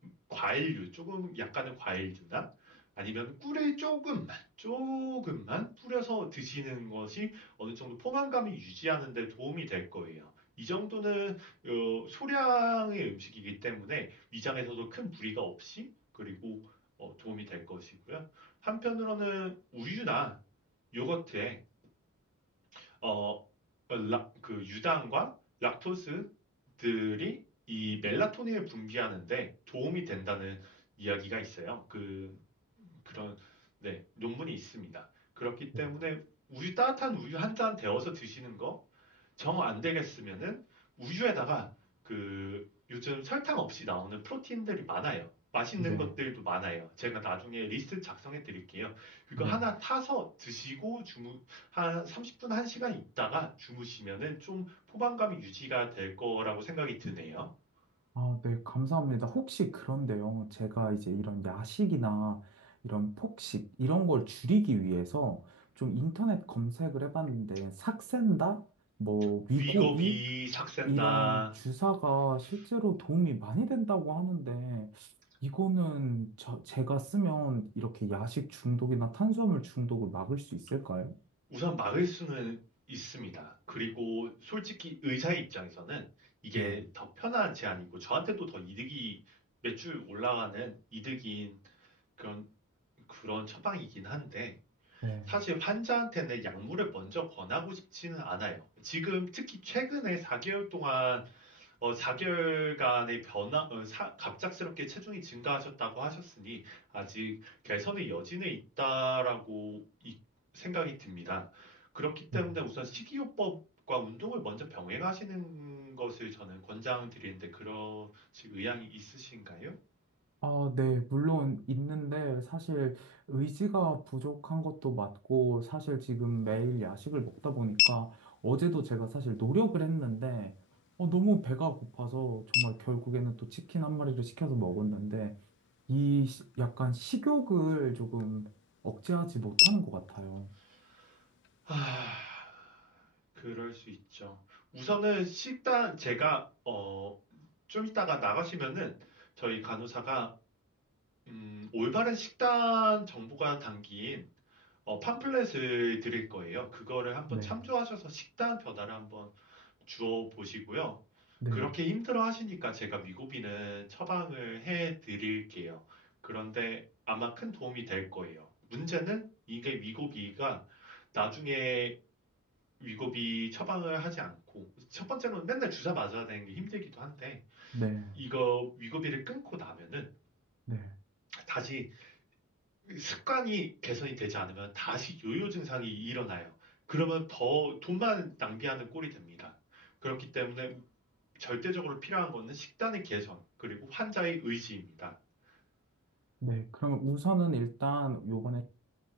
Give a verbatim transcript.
과일류, 조금 약간의 과일류나 아니면 꿀을 조금만, 조금만 뿌려서 드시는 것이 어느 정도 포만감을 유지하는 데 도움이 될 거예요. 이 정도는 어, 소량의 음식이기 때문에 위장에서도 큰 무리가 없이 그리고 어, 도움이 될 것이고요. 한편으로는 우유나 요거트에 어, 라, 그 유당과 락토스들이 이 멜라토닌을 분비하는데 도움이 된다는 이야기가 있어요. 그 그런 네, 논문이 있습니다. 그렇기 때문에 우유 따뜻한 우유 한 잔 데워서 드시는 거 정 안 되겠으면은 우유에다가 그 요즘 설탕 없이 나오는 프로틴들이 많아요. 맛있는 네. 것들도 많아요. 제가 나중에 리스트 작성해 드릴게요. 그거 네. 하나 타서 드시고 주무 한 삼십 분 한 시간 있다가 주무시면은 좀 포만감이 유지가 될 거라고 생각이 드네요. 아, 네, 감사합니다. 혹시 그런데요, 제가 이제 이런 야식이나 이런 폭식, 이런 걸 줄이기 위해서 좀 인터넷 검색을 해봤는데, 삭센다? 뭐, 위고비, 위고비, 이런 삭센다. 주사가 실제로 도움이 많이 된다고 하는데, 이거는 저, 제가 쓰면 이렇게 야식 중독이나 탄수화물 중독을 막을 수 있을까요? 우선 막을 수는 있습니다. 그리고 솔직히 의사의 입장에서는 네. 이게 더 편한 제안이고 저한테도 더 이득이 매출 올라가는 이득인 그런 그런 처방이긴 한데 네. 사실 환자한테는 약물을 먼저 권하고 싶지는 않아요. 지금 특히 최근에 사 개월 동안 어, 사 개월간의 변화, 어, 사- 갑작스럽게 체중이 증가하셨다고 하셨으니 아직 개선의 여지는 있다라고 이- 생각이 듭니다. 그렇기 네. 때문에 우선 식이요법과 운동을 먼저 병행하시는 것을 저는 권장드리는데 그러실 의향이 있으신가요? 아, 네, 물론 있는데 사실 의지가 부족한 것도 맞고 사실 지금 매일 야식을 먹다 보니까 어제도 제가 사실 노력을 했는데 어, 너무 배가 고파서 정말 결국에는 또 치킨 한 마리를 시켜서 먹었는데 이 시- 약간 식욕을 조금 억제하지 못하는 것 같아요. 아, 그럴 수 있죠. 우선은 식단 제가 어, 좀 이따가 나가시면은 저희 간호사가 음, 올바른 식단 정보가 담긴 어, 팜플렛을 드릴 거예요. 그거를 한번 네, 참조하셔서 식단 변화를 한번 주어 보시고요. 네, 그렇게 힘들어 하시니까 제가 위고비는 처방을 해 드릴게요. 그런데 아마 큰 도움이 될 거예요. 문제는 이게 위고비가 나중에 위고비 처방을 하지 않고 첫 번째로는 맨날 주사 맞아야 되는 게 힘들기도 한데 네, 이거 위고비를 끊고 나면은 네. 다시 습관이 개선이 되지 않으면 다시 요요 증상이 일어나요. 그러면 더 돈만 낭비하는 꼴이 됩니다. 그렇기 때문에 절대적으로 필요한 거는 식단의 개선, 그리고 환자의 의지입니다. 네, 그러면 우선은 일단 요번에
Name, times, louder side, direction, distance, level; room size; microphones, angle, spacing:
voice 1, 0.3-10.3 10.6-15.8 16.2-16.6 17.0-20.4 20.9-21.6 22.7-23.3 23.9-25.3 25.6-26.2 26.8-27.4 27.7-32.4 32.8-35.0 35.4-36.2 36.5-38.7 39.1-40.6 41.0-41.7 42.0-42.6 42.9-45.3 45.5-57.5 69.5-71.5 81.5-82.6 82.9-86.0 86.4-89.4 89.6-91.6 92.2-92.4 93.1-94.5 94.9-110.1 110.5-113.6 113.9-119.7 140.6-141.1 141.7-142.9 143.3-147.1 147.7-150.3 151.3-154.2 154.5-160.9 161.5-166.8 167.1-171.9 172.8-174.6 174.9-177.8 178.1-180.0 181.3-182.2 182.8-190.8 191.4-195.1, right 2 dB, 35° right, 4.4 m, -36 dB
voice 2, 58.2-68.6 69.0-70.2 70.9-75.1 75.4-81.2 86.6-86.8 95.0-95.3 112.3-112.4 120.4-130.5 131.0-135.3 135.9-138.5 138.8-140.5 157.3-157.5 161.4-161.7 177.7-178.1 180.7-180.9 196.4-198.6, right 3 dB, 90° right, 0.7 m, -32 dB
sound 1, 126.0-142.0, left 15 dB, 55° left, 0.5 m, -38 dB
9.0 x 4.8 x 4.2 m
head